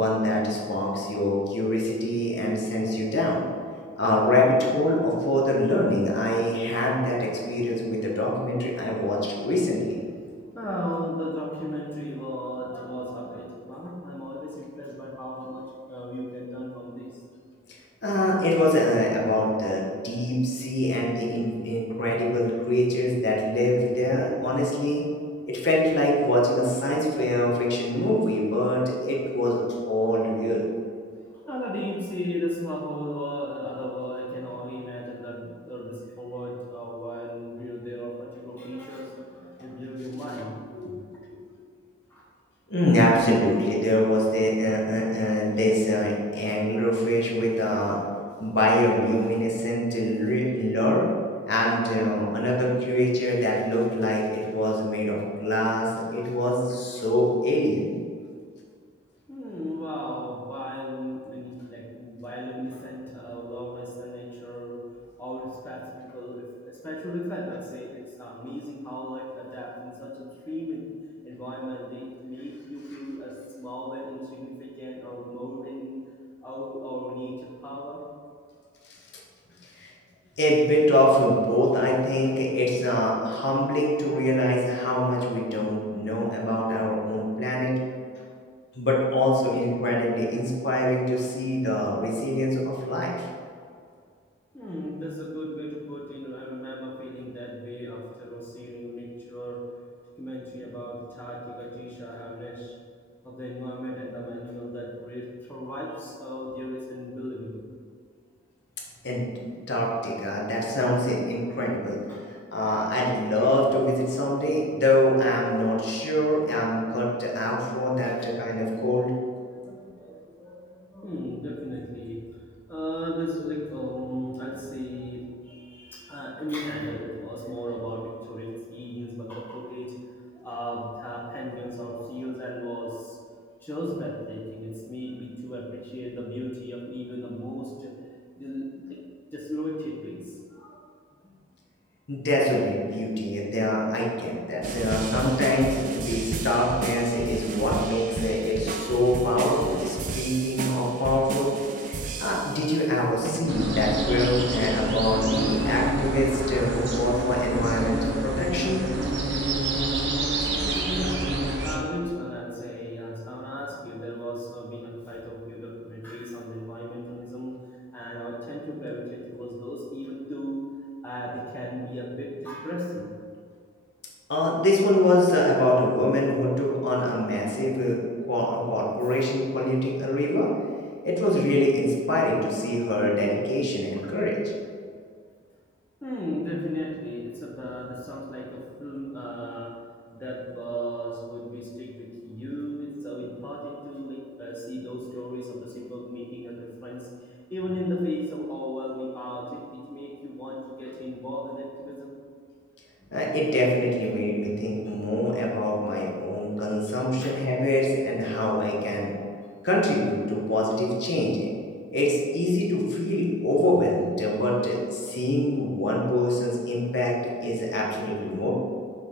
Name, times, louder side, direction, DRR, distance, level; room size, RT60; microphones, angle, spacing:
voice 1, 0.0-3.4 4.0-10.0 18.0-25.0 25.5-30.6 40.8-41.1 41.3-41.4 42.7-48.0 48.4-51.0 51.5-57.9 79.8-79.9 80.4-87.7 88.8-93.3 109.0-109.2 109.7-112.0 112.5-119.1 142.1-151.5 151.8-158.8 174.3-178.0 178.2-180.5 181.0-184.4 203.1-209.1 209.6-211.5 211.9-217.1 217.4-218.5, left 1 dB, 55° left, -2 dB, 1.3 m, -24 dB
voice 2, 10.1-17.2 25.6-25.7 31.3-40.5 41.1-41.2 42.1-42.2 43.0-43.3 59.3-64.9 65.2-70.9 71.2-76.0 76.4-78.0 94.5-99.7 100.2-102.7 103.2-107.6 112.1-113.5 117.9-118.3 119.3-122.2 122.7-129.9 130.3-133.1 133.6-139.0 139.3-140.9 141.2-141.3 148.3-149.3 153.0-153.3 156.0-156.1 156.6-156.8 157.6-157.9 158.9-159.2 159.6-159.7 160.4-170.6 171.0-173.1 186.0-189.7 190.1-202.1 203.0-203.1 204.4-205.2 206.9-207.5, equal, 10° left, -5 dB, 1.0 m, -36 dB
sound 1, 144.6-152.8 153.2-153.4, right 4 dB, 40° right, 0.3 m, -33 dB
sound 2, 153.5-161.8, right 1 dB, 60° right, 0.9 m, -28 dB
6.2 x 6.1 x 3.7 m, 2.1 s
head